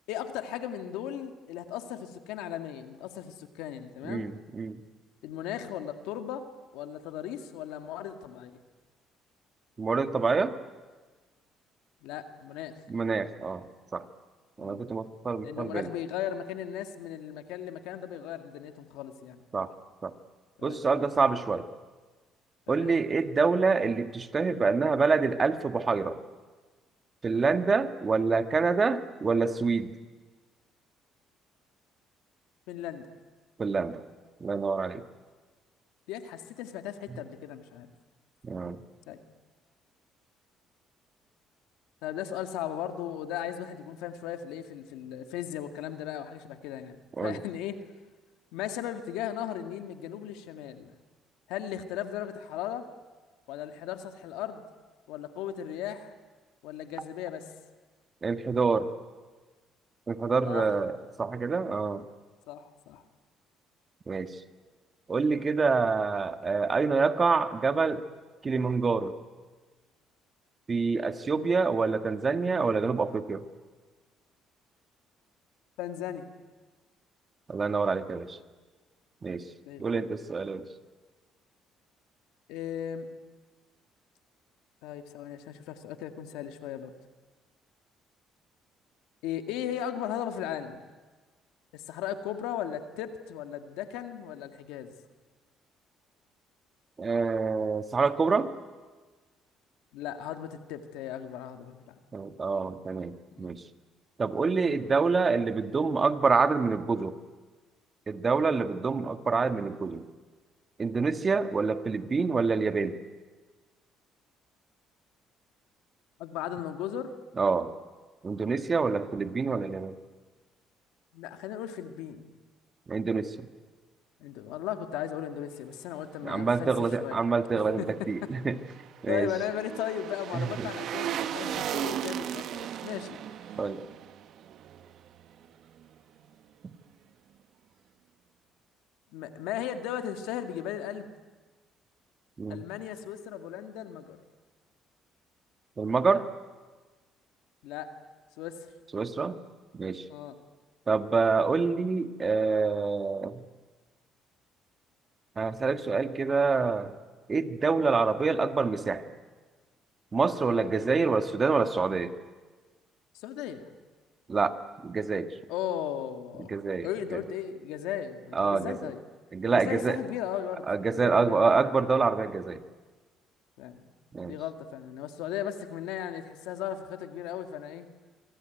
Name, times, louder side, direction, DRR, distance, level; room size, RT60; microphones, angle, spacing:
voice 1, 0.1-4.3 5.2-6.5 6.7-8.6 12.0-12.8 14.6-14.8 15.4-19.4 20.6-20.8 22.7-22.9 32.7-33.1 36.1-37.9 39.1-39.2 42.0-47.8 48.5-51.0 51.5-52.9 53.5-54.6 55.1-56.1 56.6-57.4 60.4-60.7 62.5-63.0 65.4-65.5 71.3-71.5 75.8-76.3 79.6-80.1 82.5-83.1 84.8-86.9 89.2-90.8 91.7-94.9 99.9-101.9 103.3-103.5 116.2-117.1 119.2-119.3 121.1-122.3 124.2-126.7 127.0-127.2 127.8-127.9 129.1-133.2 139.1-141.1 142.5-144.2 147.6-147.9 148.4-148.7 150.1-150.4 160.4-160.7 163.1-163.7 165.5-169.0 169.4-171.6 173.6-173.9 174.2-177.9, left 10 dB, 90° left, 7 dB, 2.0 m, -37 dB
voice 2, 4.0-4.8 9.8-10.6 12.9-13.7 13.9-14.0 14.6-15.9 19.5-19.7 20.0-20.1 20.6-21.7 22.7-26.2 27.2-30.0 33.6-34.0 34.4-35.0 37.1-37.2 38.4-38.8 47.2-47.4 58.2-58.9 60.1-60.9 61.2-62.1 64.1-64.3 65.1-68.0 68.4-69.1 70.7-73.5 77.5-78.4 79.2-79.5 79.8-80.6 97.0-98.5 102.1-103.6 104.2-107.1 108.1-110.0 110.8-113.0 117.4-117.7 118.2-119.9 122.9-123.5 126.2-128.6 129.0-129.3 130.3-130.7 133.5-133.8 136.6-136.7 142.4-142.6 145.8-146.3 148.9-149.4 149.7-150.1 150.9-153.4 155.4-157.0 157.3-159.0 160.1-162.1 164.3-165.3 166.5-167.2 168.3-168.8 169.3-170.0 170.7-172.6 174.1-174.4, right 4 dB, 35° right, 9 dB, 1.7 m, -27 dB
sound 1, 128.3-135.5 135.8-135.9, right 10 dB, 65° right, 1.2 m, -37 dB
25.0 x 25.0 x 9.3 m, 1.3 s
cardioid pair, 85°, 0 cm